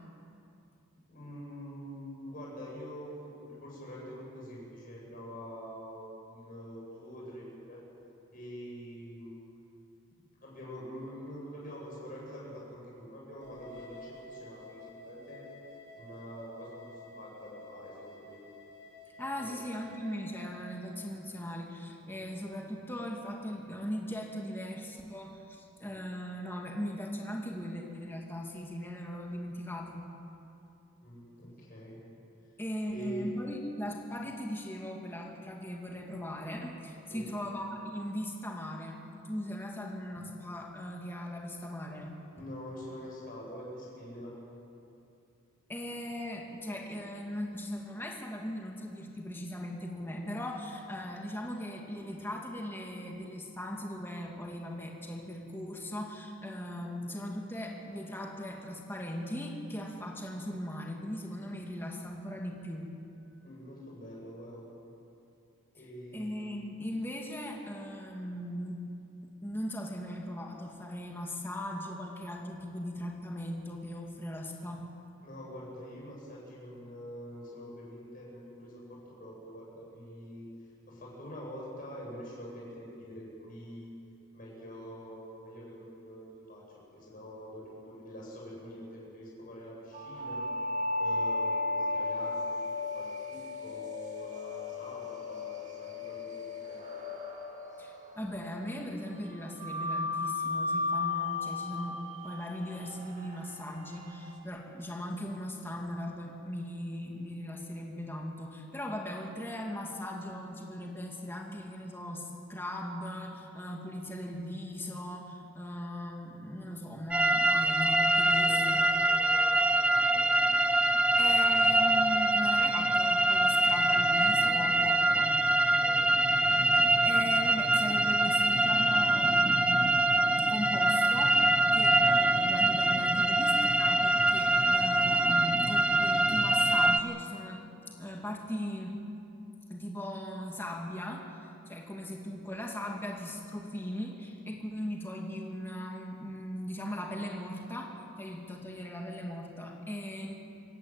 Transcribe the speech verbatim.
Mm, guarda, io il percorso veramente comunque semplice, durava un due o tre ore e mm, abbiamo, non, non- non abbiamo preso veramente tanto tempo anche qui, ma abbiamo fatto quello che ci emozionava, quindi sicuramente una cosa molto simpatica da fare, secondo me. Ah sì sì, anche a me c'erano le pezzi emozionali e soprattutto il fatto che ogni getto diverso, eh, no, beh, mi piacciono anche quelle in realtà, sì sì, me ne ero dimenticato. Mm, ok. E E poi la spa che ti dicevo, quell'altra che vorrei provare, si mm, trova in vista mare. Tu sei mai stato in una spa, eh, che ha la vista mare? no, non sono mai stato, vai, descrivimela. E, cioè, eh, non ci sono mai stata, quindi non so dirti precisamente com'è, però eh, diciamo che le vetrate delle, delle stanze dove poi, vabbè, c'è il percorso, ehm, sono tutte vetrate trasparenti che affacciano sul mare, quindi secondo me rilassa ancora di più. Mm, molto bello, wow. E E invece, ehm, non so se hai mai provato a fare massaggi o qualche altro tipo di trattamento che offre la spa. no, guarda, io i massaggi non, non sono veramente, non li sopporto proprio, guarda, mi... l'ho fatto una volta e non riuscivo altrimenti a dormire, quindi meglio, meglio che non, non li faccio, perché sennò non, non mi rilasso per niente, preferisco fare la piscina, ehm, sdraiarsi, fare il tuffo, la, la sauna, mi fa rilassare totalmente diverso. Vabbè, a me per esempio rilasserebbe tantissimo, si fanno, cioè ci sono poi vari diversi tipi di massaggi, però diciamo anche uno standard mi, mi rilasserebbe tanto. Però vabbè, oltre al massaggio ci potrebbe essere anche, che ne so, scrub, eh, pulizia del viso, eh, non lo so, mo mi vengono in mente questi. Ehm, non hai mai fatto tipo lo scrub al viso o al corpo? E vabbè, sarebbe questo, diciamo, mh, composto che eh, poi dipende dal tipo di scrub che ehm, con cui tu massaggi e ci sono eh, parti tipo sabbia, cioè come se tu con la sabbia ti strofini e quindi togli un, un- diciamo la pelle morta, ti aiuta a togliere la pelle morta e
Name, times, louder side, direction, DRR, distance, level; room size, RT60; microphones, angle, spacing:
voice 1, 1.1-7.8 8.3-9.4 10.4-15.5 16.0-18.4 19.4-19.6 31.0-32.0 32.9-33.3 37.1-37.3 42.3-44.4 63.4-64.7 65.7-66.4 75.2-80.5 80.9-83.9 84.3-86.6 86.9-90.5 91.0-96.8 118.3-119.6 119.9-120.3 125.8-126.0, equal, 40° left, -4 dB, 7.7 m, -45 dB
sound 1, 13.4-21.1, left 1 dB, 60° left, 6.7 m, -51 dB
voice 2, 19.2-30.1 32.6-42.2 45.7-62.9 66.1-68.9 69.2-74.9 97.8-118.8 121.2-125.4 127.0-130.0 130.4-138.9 139.7-141.4 141.7-150.3, equal, 10° left, 0 dB, 2.3 m, -39 dB
sound 2, 89.9-98.7 99.6-104.4, left 3 dB, 35° right, 2.3 m, -35 dB
sound 3, 117.1-137.0, right 1 dB, 5° right, 0.6 m, -24 dB
26.5 x 15.5 x 9.1 m, 2.7 s
head